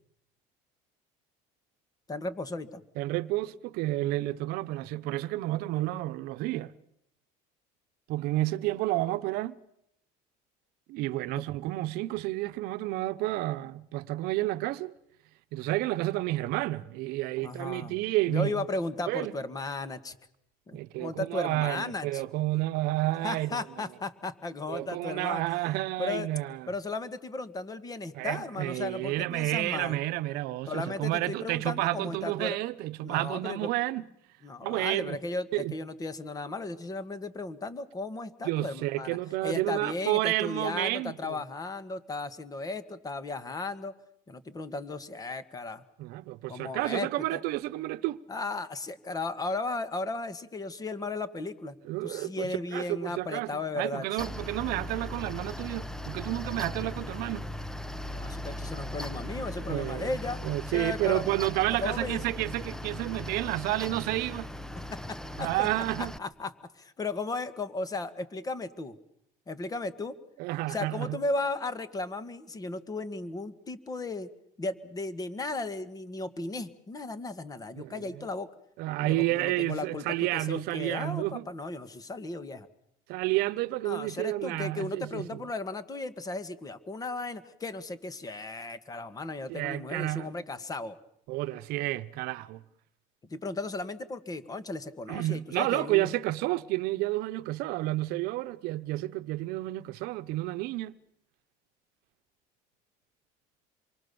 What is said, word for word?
Está en reposo ahorita. Está en reposo porque le, le toca la operación. Por eso es que me voy a tomar los, los días. Porque en ese tiempo la van a operar. Y bueno, son como cinco o seis días que me voy a tomar para estar con ella en la casa. Entonces, sabes que en la casa están mis hermanas. Y ahí está mi Ajá. tía y Yo mi iba a preguntar por tu abuela. hermana, chica. Me ¿Cómo quedé está con tu una vaina, hermana, quedó chica? con una vaina. ¿Cómo Quedó está con tu una hermana? Pero, pero vaina. solamente estoy preguntando el bienestar, Eh, hermano. O sea, ¿no? ¿Por qué Mira, piensas mira, mal? mira, mira, vos. O sea, Solamente ¿cómo te eres estoy tú? ¿Te echo preguntando paja con cómo tu está tu mujer? ¿Te echo paja No, con tu pero yo- mujer? Ah, no, vale, pero es bueno. que yo, es que yo no estoy haciendo nada malo. Yo estoy solamente preguntando cómo está Yo tu sé que hermana. no estás Ella haciendo está nada bien, por está el estudiando, está momento. trabajando, está haciendo esto, está viajando. Yo no estoy preguntando si es, cara, Ah, pero por si cómo acaso, yo es, sé cómo eres porque tú, yo sé cómo eres tú. Ah, sí, cara, ahora vas, ahora vas a decir que yo soy el malo de la película. Tú Eh, sí Por si eres acaso, bien por si apretado acaso. de Ay, ¿por verdad, qué no, chico. por qué no me dejaste hablar con la hermana tuya? ¿Por qué tú nunca me dejaste hablar con tu hermano? Eso, eso no es problema mío, ese es problema de ella. Eh, Sí, Eh, pero pero, cuando estaba en la casa, ¿quién ¿cómo, se, quién se, quién se metía en la sala y no se iba? Ah, pero cómo es, cómo- o sea, explícame tú, explícame tú. O sea, ¿cómo tú me vas a reclamar a mí si yo no tuve ningún tipo de, de, de- de nada, de, ni, ni opiné? Nada, nada, nada. Yo calladito la boca. Yo no, Ahí, yo no ahí, tengo la culpa que usted se saliendo, enterado, saliendo. papá. No, yo no soy salido, vieja. Saliendo ahí para que no No, le ese eres hicieran tú, que, que nada. uno Sí, te sí, pregunta por sí. la hermana tuya y empezás a decir, cuidado con una vaina, que no sé qué, si, eh, carajo, mano, yo no tengo ni Ya, mujer, yo soy un hombre carajo. casado. Ahora sí es, carajo. Estoy preguntando solamente porque, cónchale, se conoce y tú No, sabes que hay loco, ya se un... casó, tiene ya dos años casada, hablando serio ahora, ya, ya, se, ya tiene dos años casada, tiene una niña.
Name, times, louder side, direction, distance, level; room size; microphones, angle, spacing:
voice 1, 2.1-2.8 11.4-11.5 17.4-18.0 18.3-20.2 20.7-22.2 23.2-25.4 26.0-26.3 26.7-30.0 30.7-32.6 33.0-33.7 34.4-39.2 39.4-43.9 44.3-45.8 46.5-47.4 48.3-51.8 52.0-54.2 58.1-60.4 60.7-61.2 61.8-62.2 64.9-65.7 66.0-68.9 69.5-70.2 70.7-74.3 74.6-78.5 79.0-82.7 83.9-91.0 93.3-96.2, left 3 dB, 20° left, 1.8 m, -35 dB
voice 2, 3.0-6.7 8.1-9.5 10.9-14.9 15.5-18.6 19.1-19.3 20.7-23.6 24.7-26.7 28.1-34.0 34.6-35.2 35.5-35.7 38.4-41.4 46.0-48.2 51.8-57.4 59.7-60.1 60.4-64.5 65.4-66.1 70.4-71.2 77.8-78.2 78.8-81.5 83.1-85.4 89.5-90.3 91.3-92.6 95.1-101.0, right 18 dB, 70° right, 1.0 m, -30 dB
Mechanical fan, 54.2-66.2, left 1 dB, 5° left, 0.9 m, -38 dB
27.0 x 23.5 x 7.0 m
cardioid pair, 125°, 16 cm